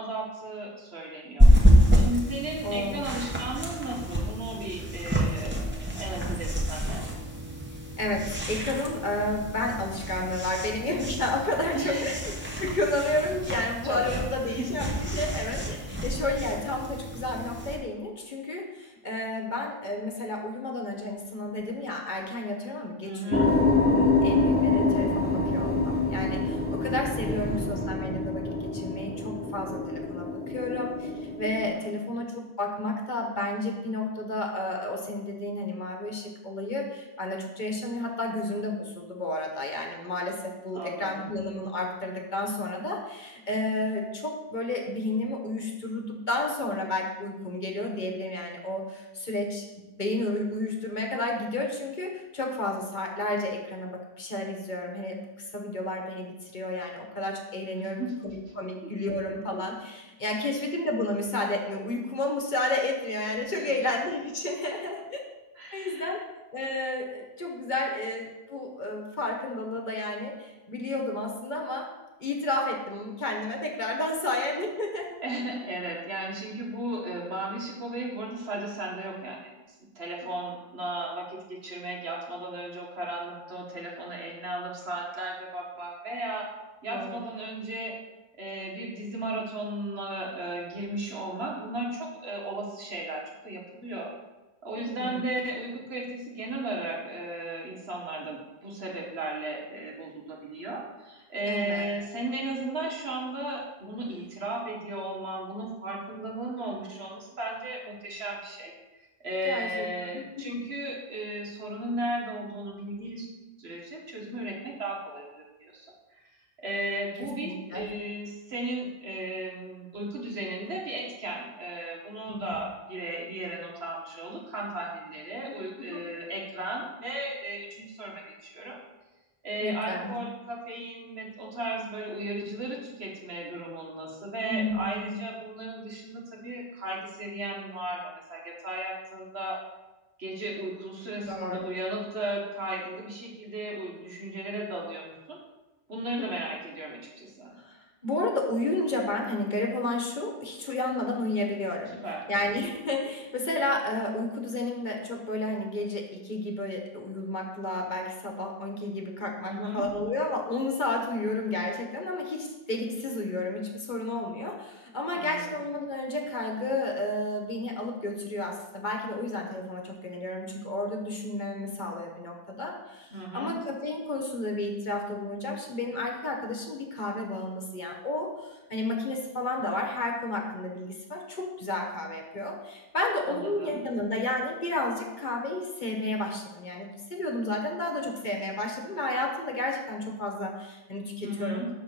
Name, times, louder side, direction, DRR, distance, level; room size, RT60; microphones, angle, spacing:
voice 1, 0.0-1.5 2.0-5.5 5.9-7.0 11.7-12.1 13.5-13.6 13.8-14.2 14.6-14.8 23.0-23.6 27.2-27.4 31.6-32.0 40.7-41.3 57.8-58.2 58.8-58.9 63.5-63.7 65.6-66.2 75.2-79.5 80.0-86.5 86.8-88.0 88.4-94.1 94.6-108.7 109.2-113.3 113.6-116.2 116.6-128.8 129.4-139.6 140.2-145.4 145.9-147.5 152.0-152.3 159.4-159.9 165.1-165.4 173.1-173.6 183.2-183.8 191.2-191.7, right 1 dB, 85° right, -2 dB, 1.7 m, -35 dB
sound 1, 1.4-17.8, equal, 10° right, 1.0 m, -27 dB
voice 2, 2.6-3.1 8.0-28.4 28.7-65.2 65.7-66.2 66.5-71.9 72.2-75.2 86.9-87.2 94.8-95.3 101.5-102.0 109.4-110.6 117.4-117.9 122.3-122.6 125.6-126.0 129.6-130.2 134.5-135.1 141.2-141.6 146.2-146.3 147.6-147.8 148.0-152.0 152.3-191.6, left 2 dB, 50° left, 1 dB, 1.1 m, -31 dB
sound 2, 23.3-31.7, left 3 dB, 10° left, 0.8 m, -26 dB
6.7 x 3.6 x 5.8 m, 1.1 s
omnidirectional pair, 1.0 m